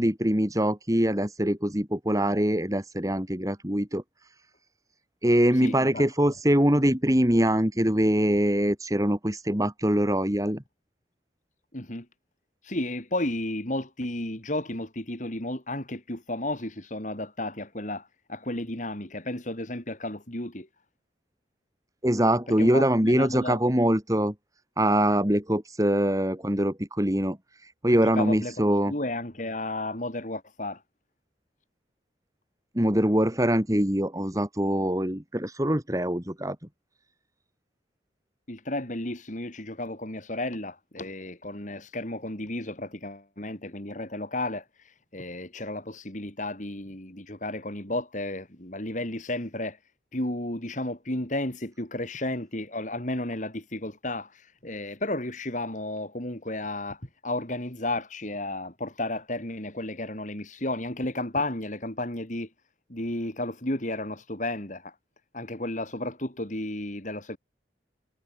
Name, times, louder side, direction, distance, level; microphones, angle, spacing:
voice 1, 0.0-4.0 5.2-10.6 22.0-24.3 24.8-28.9 32.7-36.6, right 1 dB, 20° right, 2.9 m, -23 dB
voice 2, 5.5-6.1 11.7-12.1 12.6-20.7 22.6-23.6 28.0-28.5 28.9-30.8 38.5-49.8 50.1-62.5 62.9-64.9 65.3-67.4, left 1 dB, 45° left, 4.1 m, -33 dB
head